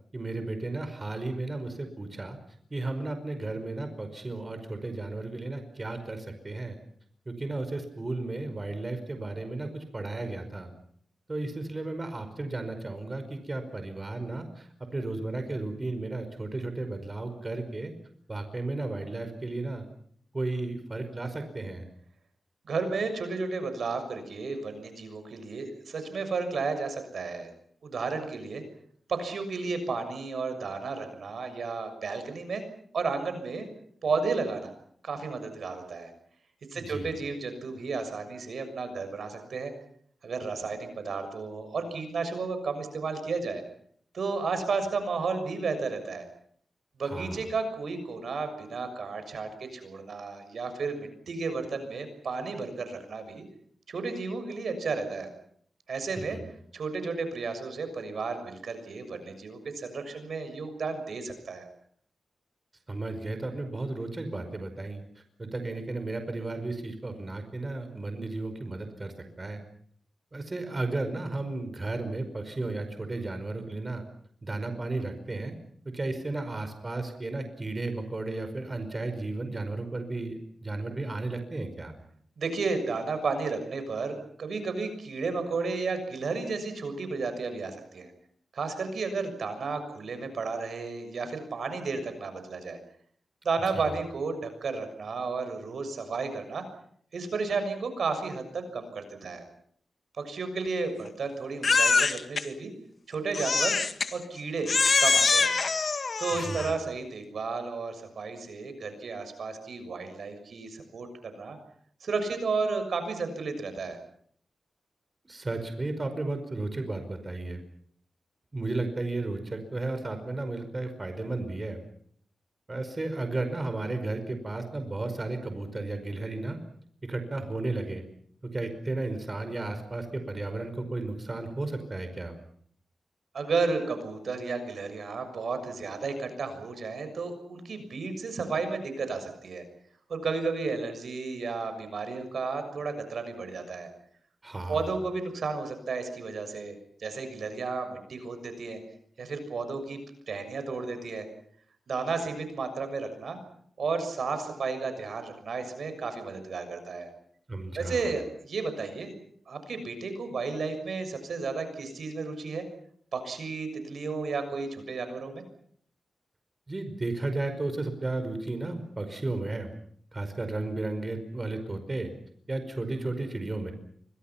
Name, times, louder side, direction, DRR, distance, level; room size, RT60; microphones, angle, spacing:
voice 1, 0.1-2.4 2.7-6.8 7.3-10.7 11.3-14.7 14.9-17.9 18.3-19.8 20.3-21.8 36.7-37.1 47.0-47.5 56.2-56.5 62.9-65.0 65.4-69.6 70.3-74.0 74.4-75.5 75.9-81.9 93.7-93.9 106.4-106.6 115.3-117.6 118.5-121.8 122.7-126.6 127.0-128.0 128.4-132.3 144.4-144.9 157.5-158.1 166.7-169.7 170.1-172.1 172.5-173.7, right 2 dB, 35° right, 8 dB, 5.2 m, -34 dB
voice 2, 22.6-27.5 27.8-28.6 29.1-32.6 32.9-33.7 34.0-34.7 35.0-36.1 36.7-39.7 40.2-43.6 44.1-46.2 47.0-53.4 53.9-55.3 55.9-56.4 56.7-61.7 82.4-88.1 88.5-92.8 93.4-96.6 97.1-99.4 100.2-102.7 103.1-103.8 104.1-104.7 105.0-105.6 106.2-111.6 112.0-114.0 133.3-139.6 140.1-143.9 144.7-148.8 149.2-150.0 150.3-151.2 151.9-153.4 153.8-157.1 157.7-159.1 159.5-162.6 163.1-165.4, right 4 dB, 80° right, 9 dB, 6.5 m, -33 dB
Crying sobbing, 101.6-102.4 103.3-104.1 104.7-106.8, left 4 dB, 60° left, 1.9 m, -24 dB
29.0 x 25.0 x 5.9 m, 0.63 s
cardioid pair, 60°, 0 cm